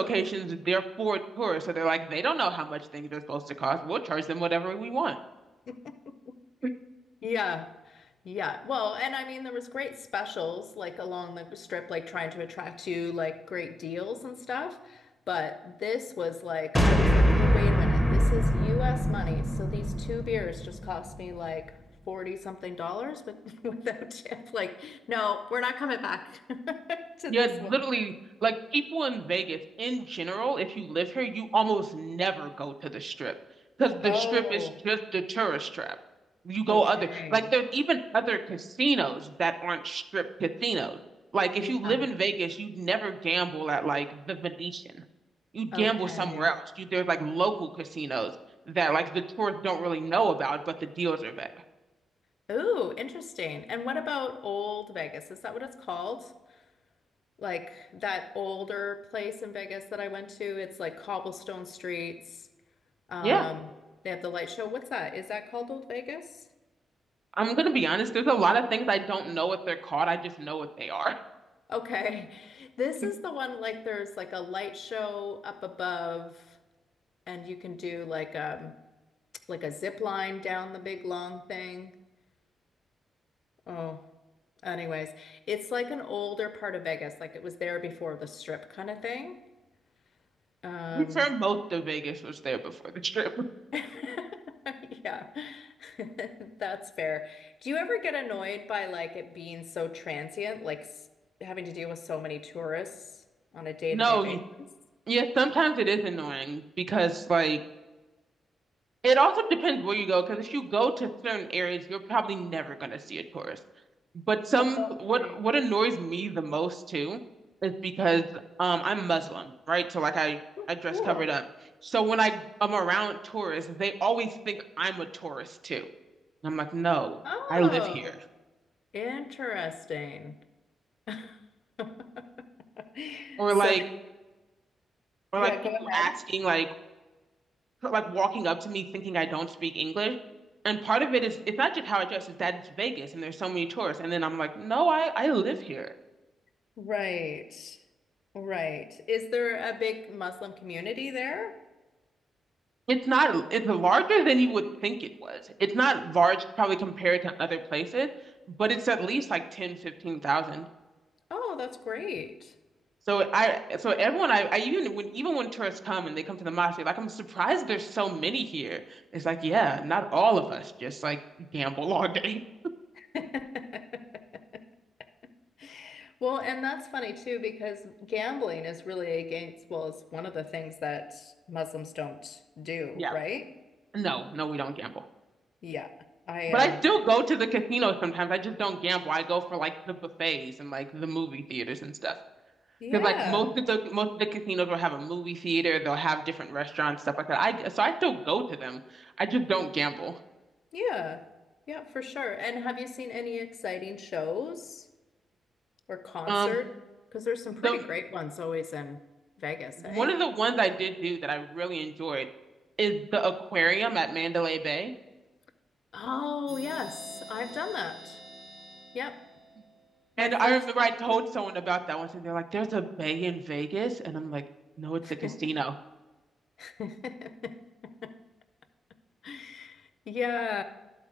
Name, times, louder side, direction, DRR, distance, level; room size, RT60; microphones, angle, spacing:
voice 1, 0.0-5.2 6.6-6.7 27.3-28.1 28.4-33.3 33.8-36.0 36.4-41.0 41.3-44.8 45.5-48.3 48.7-51.5 63.2-63.5 67.4-71.2 90.9-93.4 103.9-104.4 105.1-107.6 109.0-113.6 114.1-117.2 117.6-118.3 118.6-120.4 120.7-121.4 121.8-125.9 126.4-127.2 127.5-128.1 133.4-133.8 135.3-135.5 135.9-136.7 137.8-140.1 140.6-145.9 152.9-158.1 158.6-160.7 163.1-171.2 171.5-172.4 183.0-183.1 183.9-185.0 186.5-192.1 192.9-200.2 206.3-206.6 207.6-207.8 209.9-212.3 212.8-214.9 220.2-224.4 224.8-225.7, right 4 dB, 40° right, 9 dB, 0.5 m, -28 dB
voice 2, 5.7-6.3 7.2-21.8 22.1-27.7 34.0-34.7 36.7-37.4 41.6-42.0 45.7-46.5 52.5-56.3 57.4-62.4 63.1-63.7 64.0-66.2 71.7-76.5 77.3-78.7 79.5-81.9 83.7-84.0 84.6-89.4 90.6-91.3 93.7-100.9 101.4-102.9 103.5-104.4 114.8-114.9 115.2-115.3 120.6-121.3 127.2-128.1 128.9-130.3 131.1-131.4 131.8-132.5 132.8-133.8 135.4-136.1 146.8-147.8 148.3-151.5 161.3-162.5 173.0-174.6 175.6-183.5 185.6-185.9 186.3-186.8 192.8-193.5 200.7-201.2 201.7-204.9 205.9-206.6 207.1-209.0 209.4-210.1 215.9-218.2 218.9-219.2 220.2-220.6 221.1-221.3 225.0-225.5 226.6-227.5 227.8-228.1 229.2-230.6, left 6 dB, 60° left, 11 dB, 0.5 m, -35 dB
sound 1, 16.7-21.2, equal, 5° left, 0.6 m, -24 dB
sound 2, 216.5-220.0, right 2 dB, 75° right, 1.3 m, -46 dB
12.0 x 4.1 x 4.9 m, 1.1 s
wide cardioid pair, 140°, 0 cm